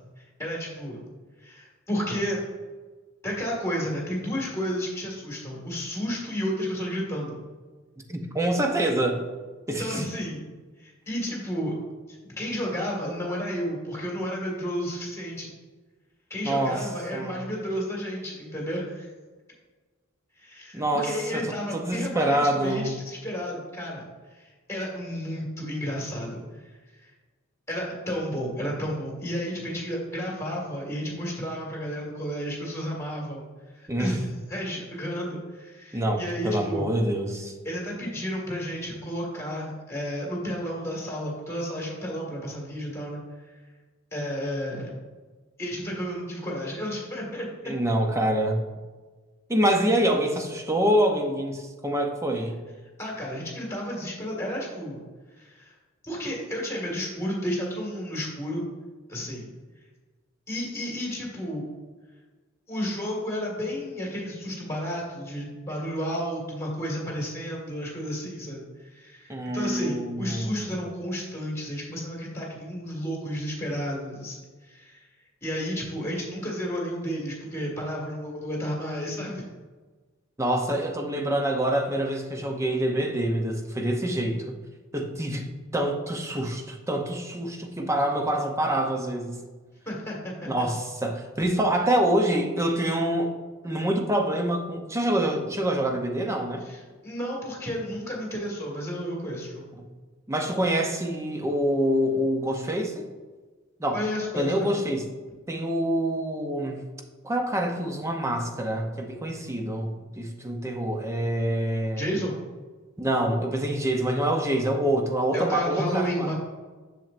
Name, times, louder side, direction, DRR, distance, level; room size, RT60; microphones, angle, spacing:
voice 1, 0.2-1.0 1.4-2.4 3.2-7.4 9.8-10.4 10.8-11.7 12.1-15.5 16.3-19.1 20.4-24.0 24.3-26.7 27.0-27.1 27.7-33.4 33.7-36.9 37.6-43.2 44.1-44.9 45.6-47.5 53.0-55.0 55.4-55.7 56.0-58.7 59.1-59.5 60.5-61.6 62.7-74.4 74.6-75.0 75.4-79.4 89.9-90.5 96.6-99.6 103.9-104.7 112.0-112.4 115.3-116.3, equal, 15° left, -3 dB, 1.8 m, -32 dB
voice 2, 8.1-9.3 9.7-10.0 16.4-17.4 20.7-23.0 33.9-34.1 35.9-37.5 47.6-48.7 49.5-52.6 69.3-70.9 80.4-84.6 84.9-85.5 85.7-89.4 90.4-93.4 93.6-96.6 99.8-99.9 100.3-103.1 103.8-104.0 104.3-105.1 105.5-106.8 107.2-112.0 113.0-116.3, right 1 dB, 15° right, 3 dB, 0.6 m, -26 dB
7.3 x 6.5 x 2.5 m, 1.3 s
head